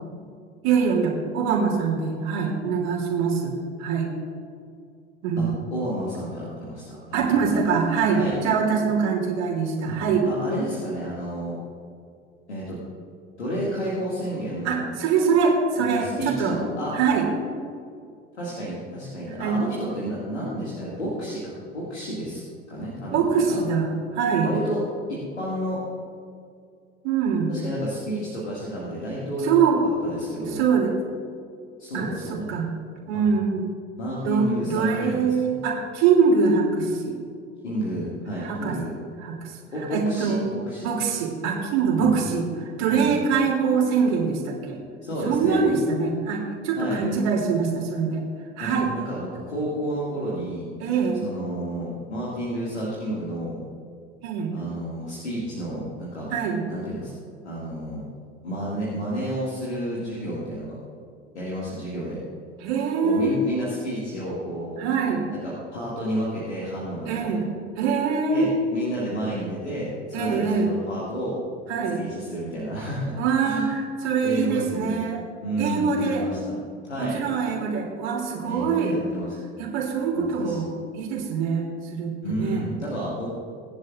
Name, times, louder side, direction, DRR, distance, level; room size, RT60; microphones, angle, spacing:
voice 1, 0.6-3.5 3.8-4.1 5.2-5.4 7.1-10.2 14.6-16.6 16.9-17.3 19.4-19.6 23.1-24.6 27.0-27.5 29.4-29.8 30.5-30.9 31.9-32.7 33.1-33.7 34.2-37.2 38.4-38.8 39.2-39.6 39.9-40.5 40.8-42.4 42.8-44.8 45.2-48.2 48.6-48.9 50.8-51.2 54.2-54.5 56.3-56.6 62.6-63.4 64.8-65.3 67.0-67.4 67.8-68.5 70.1-70.7 71.7-72.0 73.2-75.2 75.6-76.3 77.0-79.0 79.6-80.7 80.9-82.7, right 5 dB, 50° right, -2 dB, 3.0 m, -23 dB
voice 2, 5.4-7.5 8.1-8.4 9.9-10.0 10.2-11.6 12.5-12.8 13.4-14.8 15.8-16.9 18.4-22.4 22.7-23.2 23.5-23.6 24.4-24.8 25.1-25.8 27.5-29.6 30.0-30.6 31.8-32.5 33.1-33.2 34.0-35.5 37.6-38.9 39.7-40.8 42.0-42.2 42.9-43.2 45.0-45.6 46.8-47.0 48.6-50.7 51.2-53.6 54.5-56.3 56.7-57.1 57.4-58.0 58.4-60.8 61.3-62.2 63.0-64.8 65.3-67.4 68.3-71.4 72.0-73.2 73.4-73.7 74.2-75.0 75.4-76.4 76.9-77.2 78.4-79.4 80.1-80.6 82.2-83.3, right 1 dB, 80° left, -6 dB, 2.3 m, -31 dB
19.0 x 10.5 x 2.5 m, 2.3 s
figure-of-eight pair, 65°, 34 cm